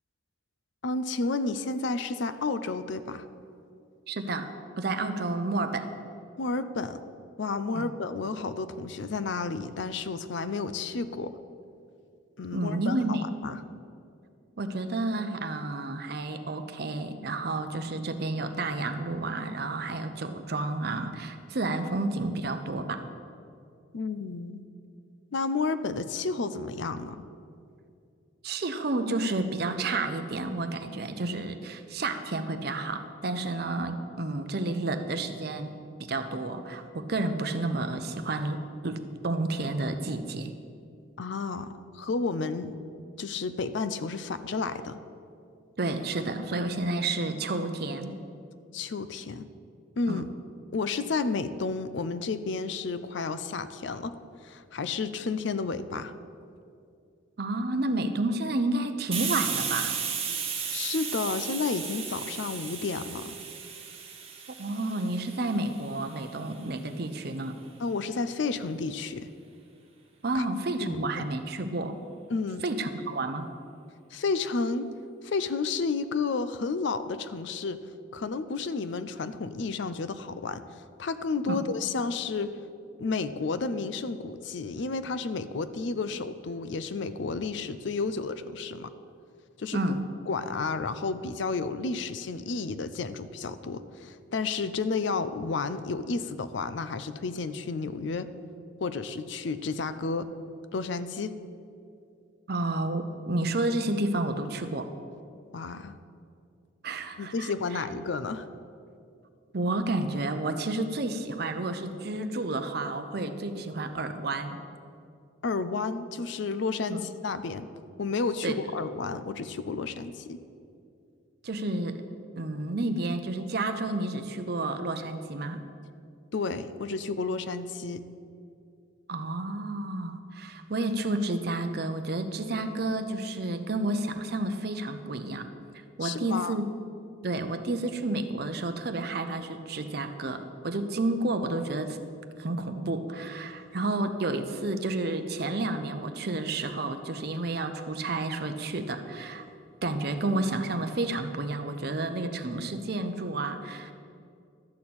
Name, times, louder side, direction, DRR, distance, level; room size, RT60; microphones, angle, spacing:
voice 1, 0.8-3.3 6.4-7.0 7.4-11.3 12.4-13.6 23.9-24.6 25.3-27.2 41.2-42.7 43.2-45.0 48.7-49.4 50.0-50.3 50.7-54.1 54.4-56.1 60.7-63.4 67.8-69.3 70.3-70.4 70.8-71.2 72.3-72.6 74.1-74.9 75.2-77.8 78.1-82.6 83.0-88.9 89.6-89.8 90.3-98.3 98.8-100.3 100.7-101.3 105.5-106.0 107.2-108.5 115.4-117.7 118.0-120.4 126.3-128.0 136.0-136.6, left 4 dB, 65° left, 12 dB, 0.5 m, -31 dB
voice 2, 4.1-4.5 4.8-5.9 7.7-7.9 12.5-13.2 14.6-23.0 28.4-35.7 36.0-40.5 45.8-48.2 50.1-50.2 57.4-60.0 64.6-67.6 70.2-72.0 72.6-73.5 81.5-81.6 89.7-90.0 102.5-104.9 106.8-107.5 109.5-114.6 116.9-117.0 118.4-118.6 121.4-122.0 122.4-125.6 129.1-135.5 136.0-136.6 137.2-142.0 142.4-149.4 149.8-153.9, right 2 dB, 50° right, 8 dB, 0.6 m, -30 dB
Hiss, 59.1-66.5, right 7 dB, 30° right, 1.0 m, -35 dB
12.5 x 4.3 x 8.4 m, 2.5 s
head